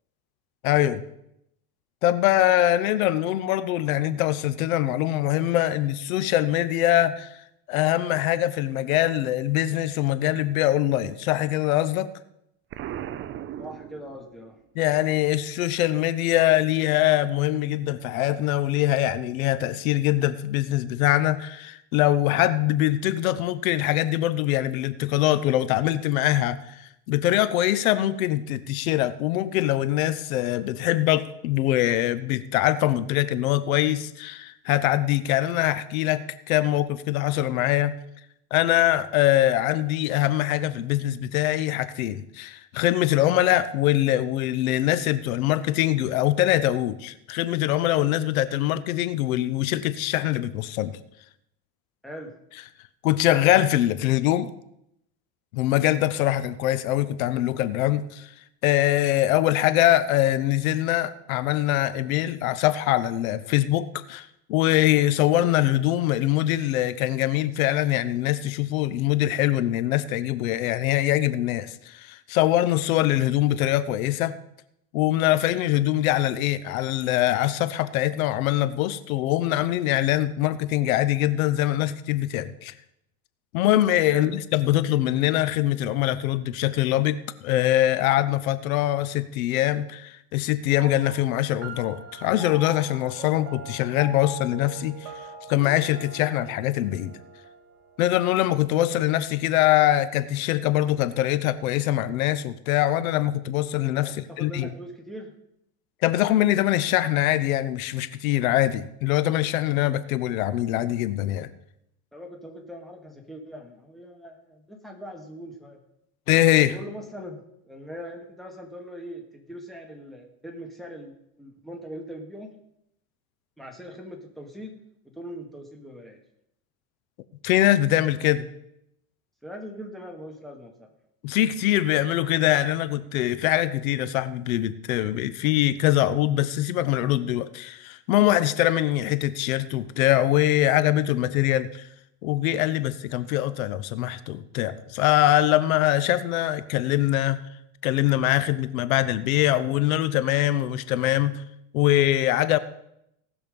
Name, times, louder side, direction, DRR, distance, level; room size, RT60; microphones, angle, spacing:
voice 1, 0.6-1.0 2.0-7.4 7.7-12.1 14.8-38.0 38.5-51.0 53.0-54.5 55.5-58.3 58.6-74.3 74.9-82.7 83.5-95.1 95.5-97.1 98.0-104.7 106.0-111.5 116.3-116.8 127.4-128.5 131.2-141.8 142.2-147.4 147.8-151.4 151.7-152.6, left 14 dB, 90° left, 15 dB, 1.0 m, -23 dB
Explosion, 12.7-14.5, right 11 dB, 30° right, 0.5 m, -37 dB
voice 2, 13.6-14.6 52.0-52.4 84.1-84.3 104.0-105.3 112.1-115.8 116.7-122.5 123.6-124.8 125.0-126.2 129.4-130.9, equal, ahead, 1 dB, 2.3 m, -41 dB
sound 1, 90.8-99.6, right 1 dB, 65° right, 2.4 m, -43 dB
18.0 x 6.4 x 5.3 m, 0.79 s
supercardioid pair, 125°, 40 cm